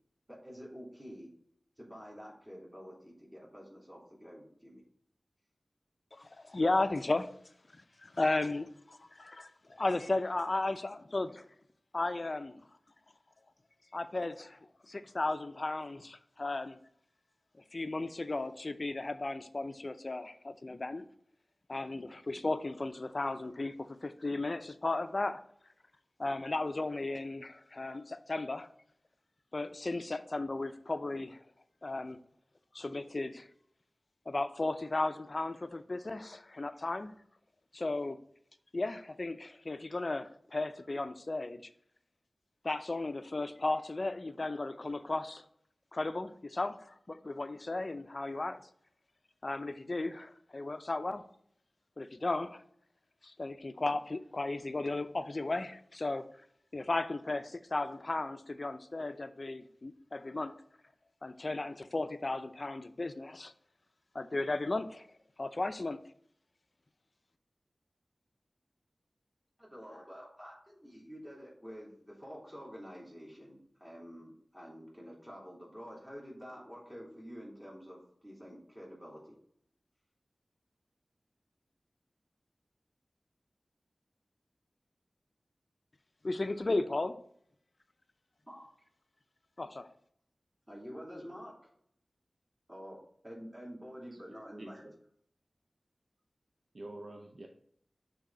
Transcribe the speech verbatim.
But is it okay to buy that credibility to get a business off the ground, Jimmy? Yeah, I think so. Um, as I said, I, I so I um, I paid six thousand pounds um, a few months ago to be the headline sponsor at a, at an event, and we spoke in front of a thousand people for fifteen minutes as part of that, um, and that was only in um, September. But since September, we've probably um, submitted about forty thousand pounds worth of business in that time. So, yeah, I think you know, if you're going to pay to be on stage, that's only the first part of it. You've then got to come across credible yourself with what you say and how you act. Um, and if you do, it works out well. But if you don't, then it can quite quite easily go the other opposite way. So, you know, if I can pay six thousand pounds to be on stage every every month and turn that into forty thousand pounds of business, I'd do it every month or twice a month. I had a little bit of that, didn't you? You did it with the Fox organisation um, and kind of travelled abroad. How did that work out for you in terms of, do you think, credibility? Were you speaking to me, Paul? Oh, sorry. Are you with us, Mark? Oh, in, in body but not in mind. You're, um, yeah.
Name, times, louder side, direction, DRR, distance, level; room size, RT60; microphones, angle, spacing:
voice 1, 0.3-1.3 1.8-4.8 69.6-79.3 88.5-88.7 90.7-91.7 92.7-93.0 93.2-94.9, equal, 15° right, -6 dB, 2.8 m, -48 dB
voice 2, 6.1-7.3 7.7-11.4 11.9-12.6 13.9-16.8 17.7-21.1 21.7-25.4 26.2-28.7 29.5-31.4 31.8-32.2 32.7-33.5 34.3-37.1 37.7-38.2 38.7-41.7 42.6-45.4 45.9-48.6 49.4-51.2 52.0-52.6 53.2-56.3 56.7-60.5 61.2-63.5 64.1-65.1 65.4-66.0 86.2-87.2 89.6-89.9, left 2 dB, 50° left, 11 dB, 0.5 m, -35 dB
voice 3, 94.1-94.9 96.7-97.5, right 1 dB, 60° right, 2 dB, 0.7 m, -48 dB
6.2 x 3.5 x 5.5 m, 0.66 s
wide cardioid pair, 55°, 0 cm